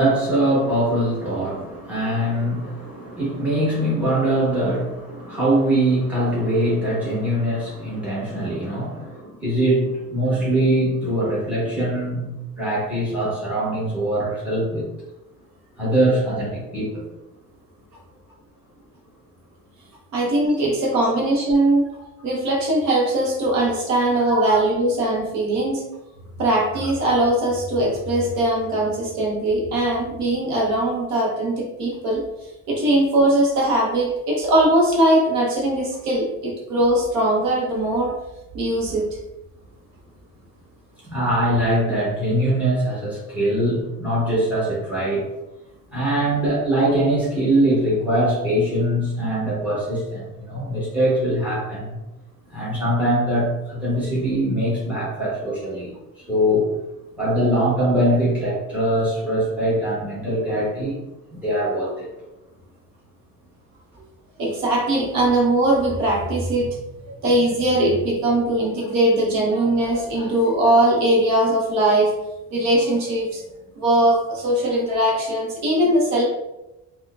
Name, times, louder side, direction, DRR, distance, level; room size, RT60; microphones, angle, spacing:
voice 1, 0.0-14.9 15.8-17.1 24.2-24.5 41.0-45.3 45.9-52.0 52.5-55.9 56.2-56.7 57.2-61.0 61.3-62.1, right 1 dB, 5° right, -9 dB, 1.0 m, -22 dB
voice 2, 20.1-21.8 22.2-25.8 26.4-32.2 32.7-38.1 38.5-39.0 64.4-66.7 67.2-72.1 72.5-73.4 73.8-76.2, right 1 dB, 55° right, -2 dB, 0.8 m, -20 dB
4.1 x 2.2 x 2.3 m, 0.98 s
cardioid pair, 175°, 32 cm